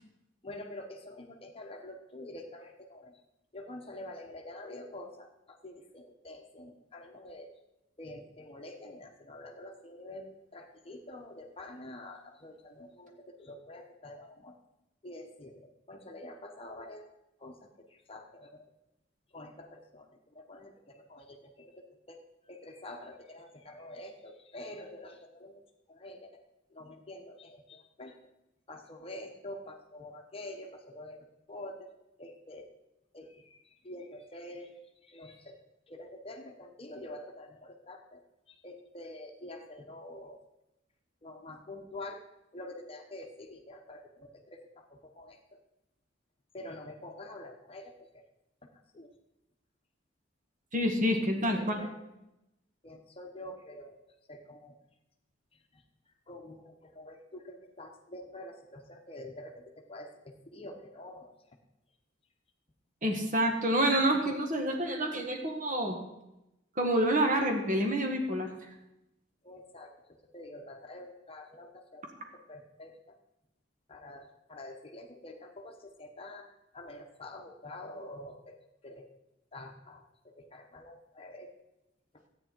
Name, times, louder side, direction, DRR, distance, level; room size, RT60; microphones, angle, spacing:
voice 1, 0.4-3.2 3.5-7.5 8.0-14.6 15.0-17.1 17.4-18.7 19.3-22.2 22.5-25.6 25.9-26.4 26.7-28.2 28.7-31.9 32.2-32.7 33.1-35.6 35.9-38.2 38.5-40.4 41.2-42.2 42.5-45.4 46.5-48.0 48.6-48.7 48.9-49.1 51.5-51.9 52.8-54.0 54.3-54.8 55.7-55.8 56.3-61.3 69.4-69.9 70.3-73.2 73.9-76.5 76.7-78.6 78.8-79.1 79.5-80.0 80.4-81.5, left 1 dB, 30° left, 3 dB, 1.1 m, -47 dB
voice 2, 50.7-51.8 63.0-66.0 66.8-68.5, right 1 dB, 45° right, 2 dB, 1.7 m, -28 dB
13.0 x 8.9 x 4.5 m, 0.91 s
head